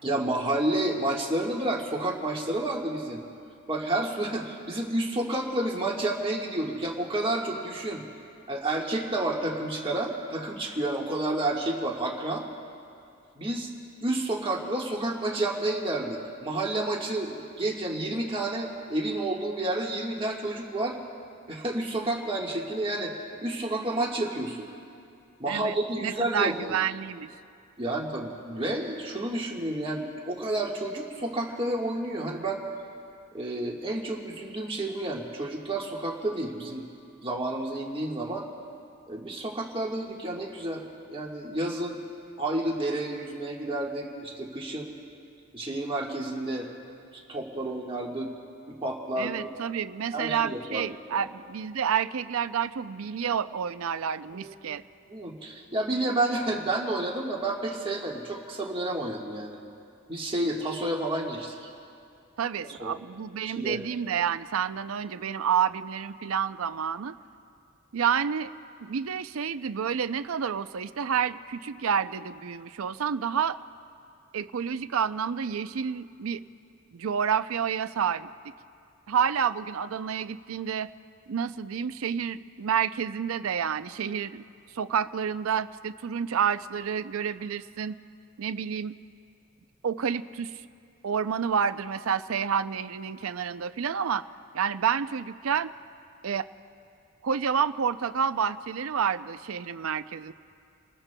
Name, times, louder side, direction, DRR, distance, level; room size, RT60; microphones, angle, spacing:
voice 1, 0.0-3.2 3.7-8.0 8.5-12.5 13.4-13.7 14.0-21.0 21.5-23.1 23.4-24.7 25.4-26.5 27.8-32.6 33.3-36.8 37.2-38.5 39.1-42.0 42.4-44.9 45.5-46.7 47.1-48.3 48.7-49.5 50.1-51.2 54.3-54.8 55.1-59.6 60.1-61.6 62.8-62.9 63.4-63.8, right 1 dB, 25° right, -2 dB, 1.5 m, -30 dB
voice 2, 25.5-27.3 49.2-54.8 62.4-67.2 67.9-68.5 68.8-73.6 74.3-76.4 76.9-78.3 79.1-80.9 81.3-84.4 84.7-88.0 88.4-88.9 89.8-90.6 91.0-94.2 94.5-95.7 96.2-96.5 97.2-100.3, right 7 dB, 75° right, 13 dB, 0.5 m, -29 dB
29.0 x 20.0 x 2.3 m, 2.4 s
head